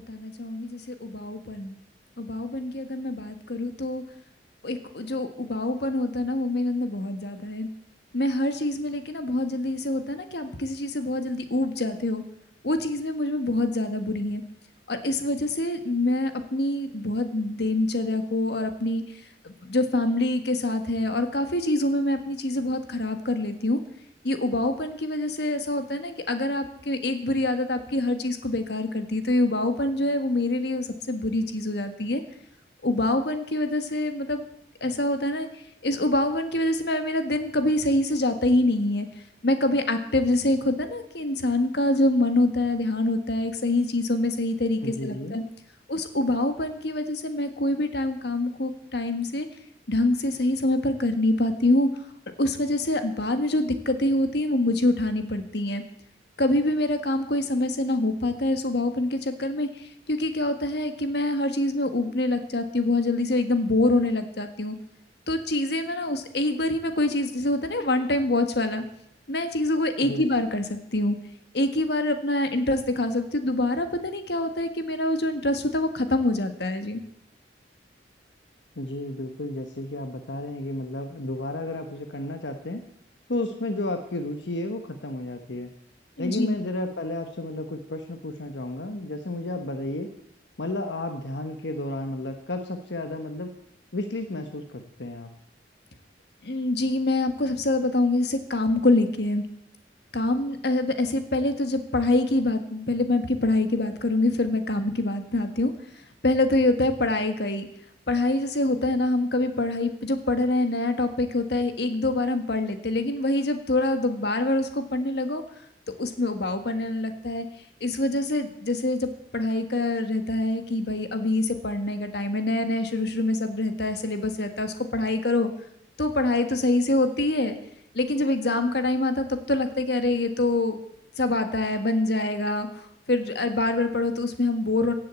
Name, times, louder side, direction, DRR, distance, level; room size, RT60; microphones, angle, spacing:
voice 1, 0.0-1.8 2.2-4.0 4.6-7.7 8.1-12.2 12.6-14.4 14.9-19.0 19.4-23.8 24.2-32.2 32.8-34.4 34.8-35.5 35.8-39.1 39.4-45.4 45.9-49.5 49.9-51.9 52.4-55.8 56.4-64.7 65.3-68.8 69.3-71.2 71.5-77.0 86.2-86.5 96.4-99.5 100.1-105.7 106.2-107.7 108.1-115.4 116.0-117.4 117.8-125.5 126.0-127.5 127.9-130.8 131.2-134.9, left 2 dB, 65° left, 8 dB, 1.6 m, -25 dB
voice 2, 44.8-45.4 70.0-70.2 78.8-82.8 83.3-85.7 86.2-90.1 90.6-93.5 93.9-95.3, left 1 dB, 85° left, 6 dB, 1.2 m, -32 dB
16.0 x 7.7 x 8.3 m, 0.74 s
head